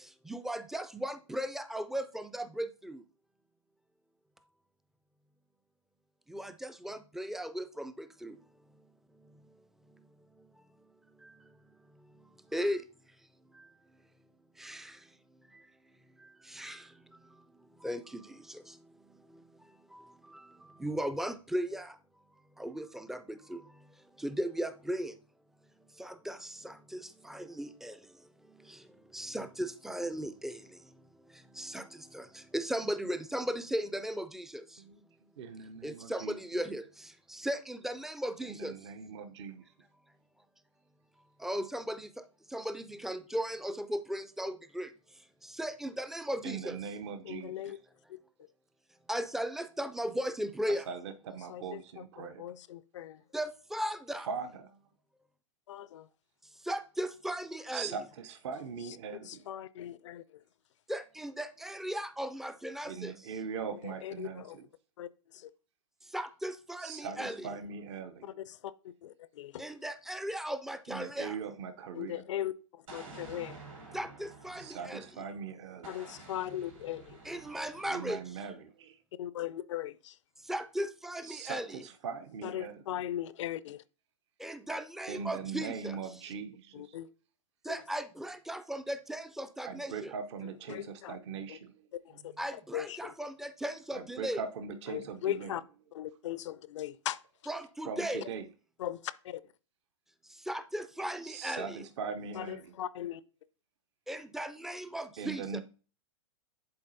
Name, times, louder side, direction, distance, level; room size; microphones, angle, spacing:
voice 1, 0.3-3.0 6.3-8.4 11.2-11.3 12.5-12.8 14.6-15.0 16.5-16.9 17.8-18.8 19.9-20.5 20.8-21.9 22.6-23.6 24.2-25.1 26.0-28.0 28.7-28.8 29.1-30.6 31.5-34.6 35.8-38.7 41.4-42.1 42.5-44.9 45.4-46.8 49.1-50.9 53.3-54.3 56.7-58.0 60.9-63.1 66.1-67.5 69.6-71.4 73.9-75.2 77.2-78.2 80.5-81.8 84.4-86.0 87.7-90.1 92.4-94.4 97.5-98.3 100.5-101.9 104.1-105.6, equal, ahead, 0.3 m, -37 dB
voice 2, 34.8-36.4 38.4-39.7 46.4-47.7 50.9-52.4 54.2-54.8 57.7-59.4 62.9-64.7 66.8-68.4 70.9-72.3 74.6-76.0 77.9-79.0 81.3-82.8 85.1-87.0 89.6-91.8 92.1-92.3 93.9-95.5 97.8-98.4 101.2-102.7 105.2-105.6, right 6 dB, 60° right, 0.7 m, -41 dB
voice 3, 47.3-47.8 48.1-48.2 51.5-53.2 55.7-56.1 59.3-60.2 64.0-64.6 65.0-65.5 68.2-69.6 71.9-72.5 72.9-73.6 75.9-77.2 79.2-80.1 82.4-83.8 86.7-87.1 87.7-87.8 90.7-91.2 91.5-91.6 91.9-92.2 92.7-93.1 94.9-95.6 95.9-97.2 98.8-99.4 102.3-103.2, left 12 dB, 60° left, 0.4 m, -39 dB
Explosion, 72.9-75.3 75.8-78.4, right 4 dB, 75° right, 2.9 m, -50 dB
10.5 x 3.9 x 2.6 m
hypercardioid pair, 110°, 17 cm